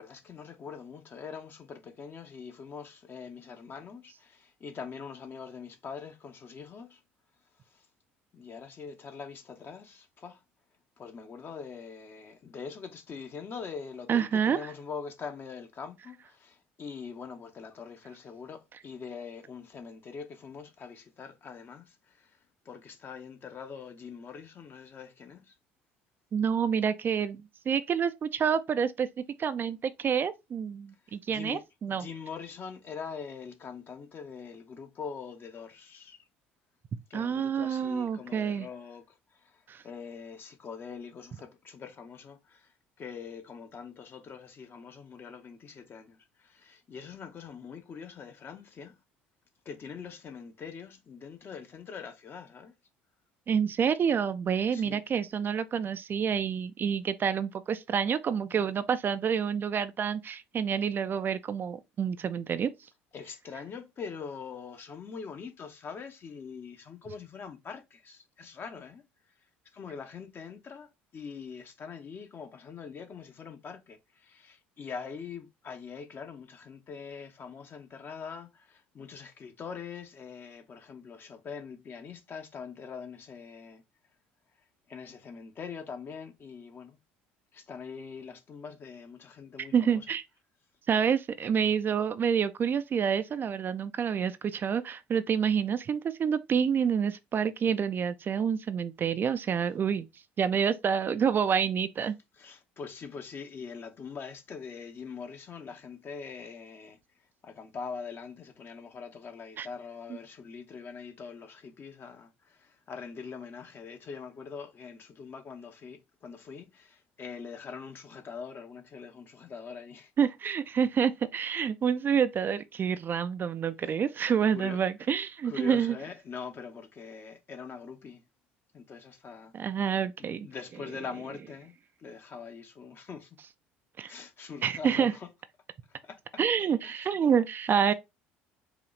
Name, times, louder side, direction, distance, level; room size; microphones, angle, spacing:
voice 1, 0.0-7.0 7.7-7.9 8.3-10.4 11.0-22.4 22.6-25.5 31.1-31.6 31.9-36.2 37.1-39.0 39.3-42.7 43.0-49.0 49.6-52.7 54.7-55.0 63.1-69.0 69.7-83.8 84.9-87.0 87.5-90.1 102.4-107.0 107.4-120.1 124.5-124.8 125.4-128.2 128.7-129.5 130.2-131.7 132.0-133.4 134.1-135.3 136.0-136.2 136.8-137.2, left 6 dB, 40° left, 0.9 m, -43 dB
voice 2, 14.1-14.6 26.3-29.1 29.4-32.1 37.1-38.7 39.7-39.8 53.5-62.7 89.6-90.2 90.9-100.1 100.4-102.2 109.6-109.7 120.2-126.0 129.5-130.5 134.0-134.1 134.6-135.1 136.4-137.9, right 7 dB, 40° right, 0.4 m, -28 dB
4.9 x 2.4 x 3.1 m
hypercardioid pair, 65°, 6 cm